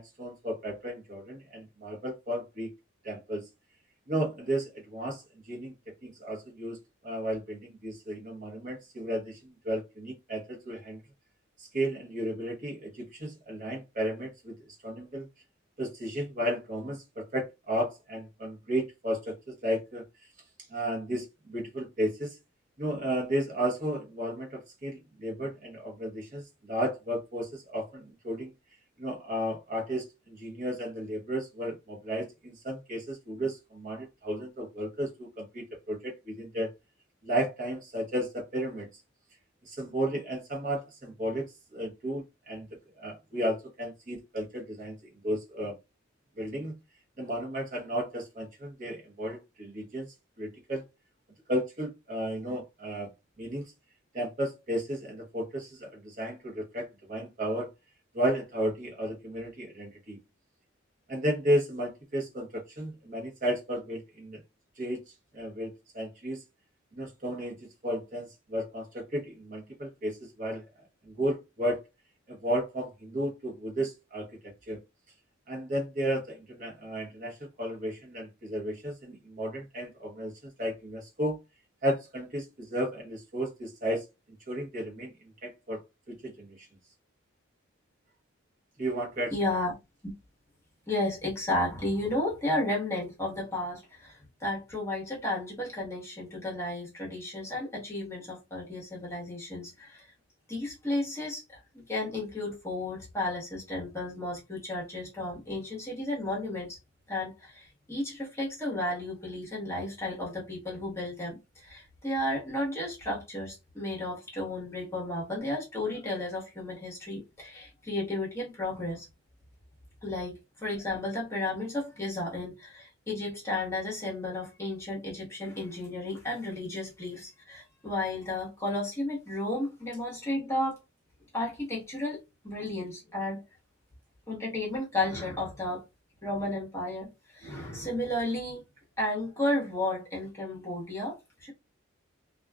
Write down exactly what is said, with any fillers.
stones for Petra in Jordan, and marble for Greek temples. You know, there's advanced engineering techniques also used uh, while building these, uh, you know, monuments. Civilization developed unique methods to handle scale and durability. Egyptians aligned pyramids with astronomical precision, while Romans perfect arcs and concrete for structures like uh, uh, these beautiful places. You know, uh, there's also involvement of skilled labor and organizations, large workforces, often including you know uh, artists, engineers, and the laborers were mobilized. In some cases, rulers commanded thousands of workers to complete a project within their lifetimes, such as the pyramids. Symbolic and some are the symbolics uh, too, and the, uh, we also can see the cultural designs in those uh, buildings. The monuments are not just functional; they embody religions, political, the cultural, uh, you know, uh, meanings. Temples, places, and the fortresses are designed to reflect divine power, royal authority, or the community identity. And then there's multi-phase construction. Many sites were built in the stage uh, with centuries. You know, stone ages, for instance, were constructed in multiple phases, while Angkor Wat evolved from Hindu to Buddhist architecture. And then there are the interna- uh, international collaboration and preservations. In, in modern times, organizations like UNESCO helps countries preserve and restore these sites, ensuring they remain intact for future generations. Do you want to add something? Yeah, yes, exactly. You know, they are remnants of the past that provides a tangible connection to the lives, traditions, and achievements of earlier civilizations. These places can include forts, palaces, temples, mosques, churches, tombs, ancient cities, and monuments, and each reflects the value, beliefs, and lifestyle of the people who built them. They are not just structures made of stone, brick, or marble, they are storytellers of human history, creativity, and progress. Like, for example, the pyramids of Giza in Egypt stand as a symbol of ancient Egyptian engineering and religious beliefs, while the Colosseum in Rome demonstrate the architectural brilliance and entertainment culture of the Roman Empire. Similarly, Angkor Wat in Cambodia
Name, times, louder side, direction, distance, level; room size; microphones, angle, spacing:
voice 1, 0.0-2.7 3.0-3.4 4.1-5.7 6.0-6.8 7.0-9.4 9.6-11.0 11.6-14.5 14.8-15.3 15.8-20.0 20.7-22.4 22.8-28.5 29.0-36.7 37.2-38.9 39.7-41.5 41.7-42.7 43.0-45.0 45.2-45.8 46.4-46.7 47.2-50.1 50.4-50.8 51.5-53.1 53.4-53.7 54.1-57.7 58.1-60.2 61.1-64.4 64.8-65.0 65.3-66.4 66.9-70.6 71.1-71.8 72.3-74.8 75.5-81.4 81.8-84.0 84.5-85.1 85.4-85.8 86.1-86.7 88.8-89.3, equal, 40° right, 0.9 m, -33 dB
voice 2, 89.3-89.7 90.0-90.1 90.9-100.1 100.5-106.8 107.1-119.1 120.0-130.8 131.3-133.4 134.3-135.8 136.2-138.6 139.0-141.5, left 1 dB, 15° left, 1.0 m, -33 dB
2.5 x 2.3 x 2.2 m
head